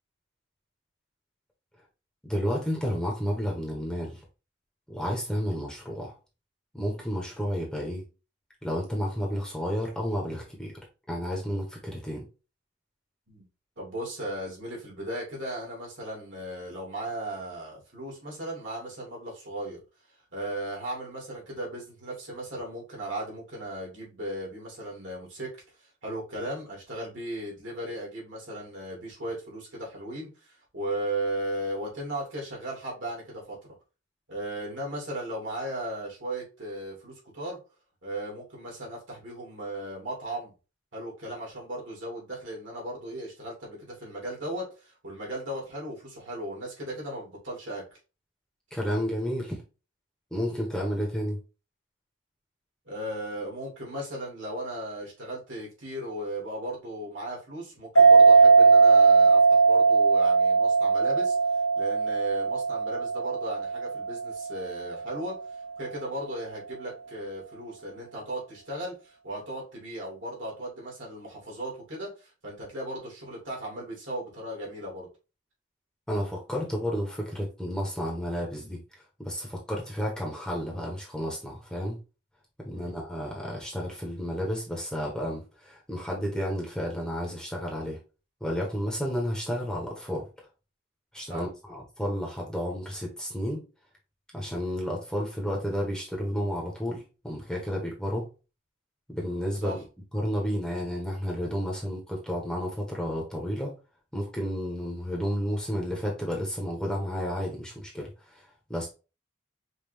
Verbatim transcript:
دلوقتي انت لو معاك مبلغ من المال وعايز تعمل مشروع، ممكن مشروع يبقى ايه؟ لو انت معاك مبلغ صغير او مبلغ كبير، يعني عايز منك فكرتين. طب بص يا زميلي، في البداية كده أنا مثلا آه، لو معايا فلوس، مثلا معايا مثلا مبلغ صغير، آه، هعمل مثلا كده بيزنس نفسي. مثلا ممكن على عادي ممكن أجيب آه، بيه مثلا موتوسيكل. حلو الكلام، أشتغل بيه دليفري، أجيب مثلا آه، بيه شوية فلوس كده حلوين، و... وأتن أقعد كده شغال حبة يعني كده فترة. آه، إنما مثلا لو معايا شوية آه، فلوس كتار، آه، ممكن مثلا أفتح بيهم آه، مطعم. حلو الكلام، عشان برضو يزود دخل، لان انا برضو ايه اشتغلت قبل كده في المجال دوت. والمجال دوت حلو وفلوسه حلوه، والناس كده كده ما بتبطلش اكل. كلام جميل. ممكن تعمل ايه تاني؟ آه، ممكن مثلا لو انا اشتغلت كتير وبقى برضو معايا فلوس، ممكن برضو احب ان انا افتح برضو يعني مصنع ملابس. لان مصنع الملابس ده برضو يعني حاجة في البيزنس آه، حلوة. وكده كده برضو هي هتجيب لك آه، فلوس، لان انت هتقعد تشتغل وهتقعد تبيع، وبرضو هتودي مثلا المحافظات وكده. فانت هتلاقي برضو الشغل بتاعك عمال بيتسوق بطريقة جميلة برضو. انا فكرت برضو في فكرة مصنع الملابس دي، بس فكرت فيها كمحل بقى مش كمصنع، فاهم؟ ان انا اشتغل في الملابس بس ابقى محدد يعني الفئة اللي انا عايز اشتغل عليها. وليكن مثلا ان انا هشتغل على الاطفال، اشتغل مثلا على اطفال لحد عمر ست سنين، عشان الاطفال في الوقت ده بيشتروا هدوم على طول، هم كده كده بيكبروا. بالنسبة صح. للمقارنة بينا، يعني إن إحنا الهدوم مثلا ممكن تقعد معانا فترة طويلة. ممكن هدوم الموسم اللي فات تبقى لسه موجودة معايا عادي، مش مشكلة. بس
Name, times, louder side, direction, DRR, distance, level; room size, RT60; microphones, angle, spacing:
voice 1, 2.2-4.2 4.9-6.1 6.7-8.0 8.6-10.7 11.1-12.2 48.7-49.6 50.3-51.4 76.1-78.8 79.2-82.0 82.6-88.0 88.4-90.3 91.1-93.6 94.3-98.3 99.1-99.8 100.1-103.7 104.1-108.4 108.7-108.9, equal, 5° left, -2 dB, 1.0 m, -31 dB
voice 2, 13.8-19.8 20.3-25.5 26.0-33.6 34.3-37.6 38.0-40.5 40.9-47.8 52.9-61.4 61.8-65.4 65.8-75.1 82.7-83.0 91.3-91.5 99.6-99.8, right 1 dB, 70° right, -3 dB, 2.3 m, -36 dB
sound 1, 58.0-65.0, right 4 dB, 90° left, 1.4 m, -19 dB
5.3 x 2.6 x 3.3 m, 0.32 s
head